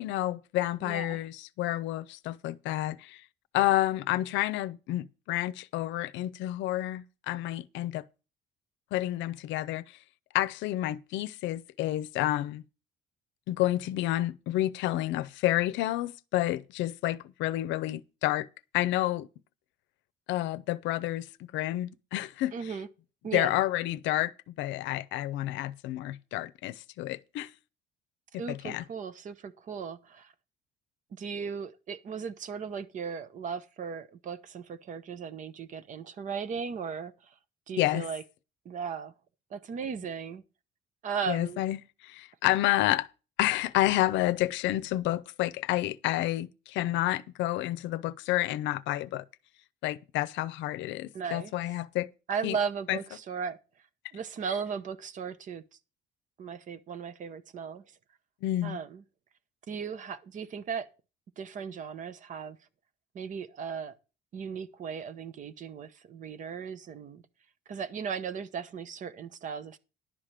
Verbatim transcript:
you know, Yeah. vampires, werewolves, stuff like that. Um, I'm trying to m branch over into horror. I might end up putting them together. Actually, my thesis is, um, going to be on retelling of fairy tales, but just, like, really, really dark. I know, uh, the Brothers Grimm, Mhm. they're Yeah. already dark, but I I wanna add some more darkness to it if I Super can. cool, super cool. Do you it was it sort of like your love for books and for characters that made you get into writing, or do you feel Yes. like wow, that's amazing. Yes, Um I I'm a I have an addiction to books, like, I I cannot go into the bookstore and not buy a book. Like, that's how hard it is. That's why I Nice. have to I keep love a myself bookstore. The smell of a bookstore too, it's my fav one of my favorite smells. Mm. Um, do you ha do you think that different genres have maybe a unique way of engaging with readers and 'cause, uh, you know, I know there's definitely certain styles of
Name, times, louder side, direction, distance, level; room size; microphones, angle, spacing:
voice 1, 0.0-3.2 3.5-8.1 8.9-9.8 10.3-12.6 13.5-18.5 18.7-19.3 20.3-21.3 21.5-22.5 23.3-27.5 28.5-28.8 37.7-38.1 41.3-43.1 43.4-49.2 49.8-52.1 52.4-52.6 52.9-53.0 58.4-58.8, left 15 dB, 85° left, 0.6 m, -29 dB
voice 2, 0.8-1.2 22.5-22.9 23.2-23.5 28.4-30.3 31.1-37.3 37.7-38.2 38.6-39.1 39.5-40.4 41.0-41.6 51.1-51.5 52.3-53.6 54.1-55.6 56.4-57.8 58.6-59.0 59.7-60.9 61.4-62.6 63.1-64.0 64.3-67.2 67.7-69.8, right 6 dB, 45° right, 0.9 m, -36 dB
11.0 x 5.0 x 7.4 m
cardioid pair, 150°, 19 cm